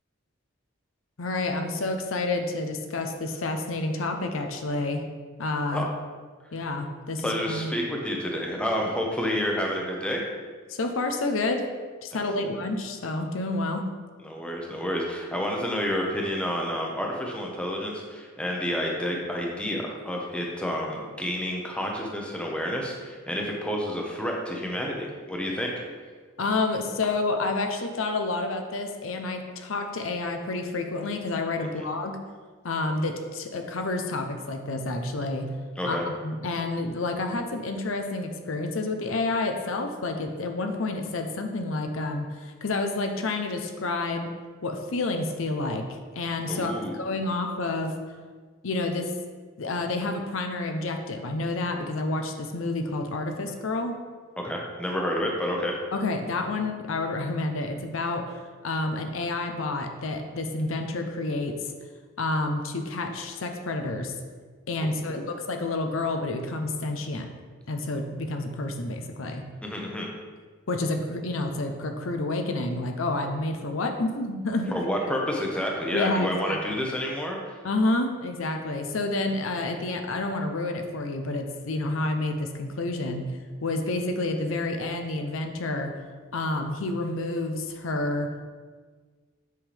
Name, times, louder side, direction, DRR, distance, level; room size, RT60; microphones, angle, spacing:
voice 1, 1.2-5.0 5.4-5.9 6.5-7.7 10.7-11.7 12.0-13.9 26.4-32.2 32.6-35.5 35.8-36.0 36.2-44.3 44.6-47.9 48.6-49.1 49.6-54.0 55.9-61.6 62.2-64.1 64.7-67.3 67.7-69.5 70.7-74.9 75.9-76.9 77.6-83.3 83.6-85.9 86.3-88.3, left 2 dB, 70° left, 5 dB, 0.6 m, -29 dB
voice 2, 7.2-10.2 14.2-25.7 31.7-31.9 35.8-36.0 46.5-47.0 54.4-55.8 64.8-65.3 69.6-70.1 74.7-77.4, equal, 5° left, -1 dB, 0.8 m, -29 dB
7.6 x 5.5 x 3.4 m, 1.5 s
head